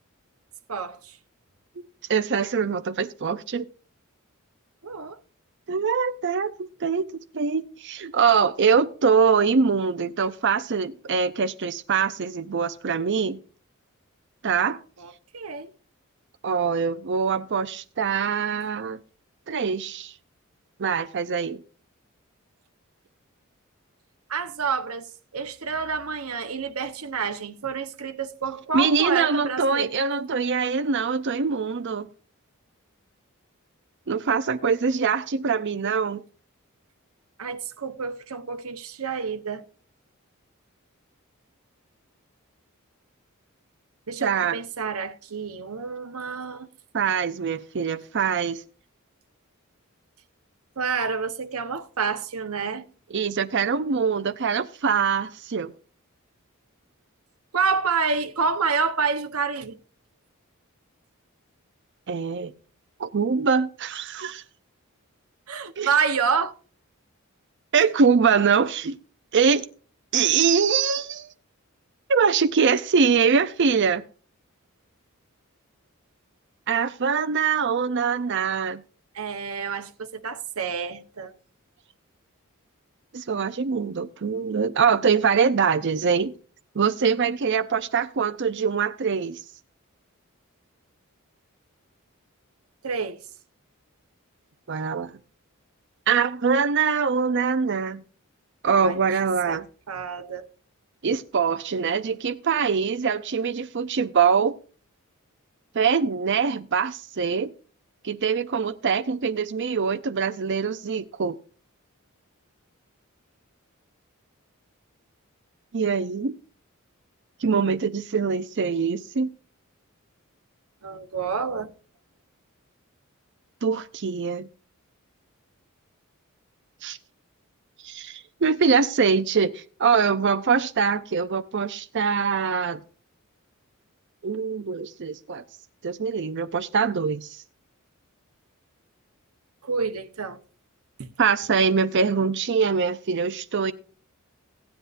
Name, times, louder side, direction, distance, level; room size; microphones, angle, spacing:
voice 1, 0.7-1.2 4.8-5.2 15.0-15.7 24.3-29.9 37.4-39.6 44.1-46.7 50.8-52.9 57.5-59.8 65.5-66.5 79.1-81.3 92.8-93.2 98.8-99.0 99.5-100.5 120.8-121.7 139.6-140.4 141.0-141.1, right 5 dB, 80° right, 1.0 m, -28 dB
voice 2, 2.1-3.7 5.7-7.1 7.3-13.4 14.4-14.8 16.4-19.0 19.5-20.1 20.8-21.6 28.7-32.1 34.1-36.2 44.2-44.6 46.9-48.6 53.1-55.7 62.1-62.5 63.0-64.4 65.8-65.9 67.7-69.0 69.3-69.7 70.1-71.3 72.1-74.0 76.7-78.8 83.1-86.3 86.7-89.4 94.7-95.1 96.1-98.0 98.6-99.7 101.0-104.6 105.7-107.5 108.0-111.4 115.7-116.4 117.4-119.3 123.6-124.5 126.8-127.0 127.8-132.8 134.2-135.4 135.8-137.4 141.2-143.7, right 6 dB, 55° right, 0.6 m, -23 dB
16.0 x 10.5 x 2.5 m
head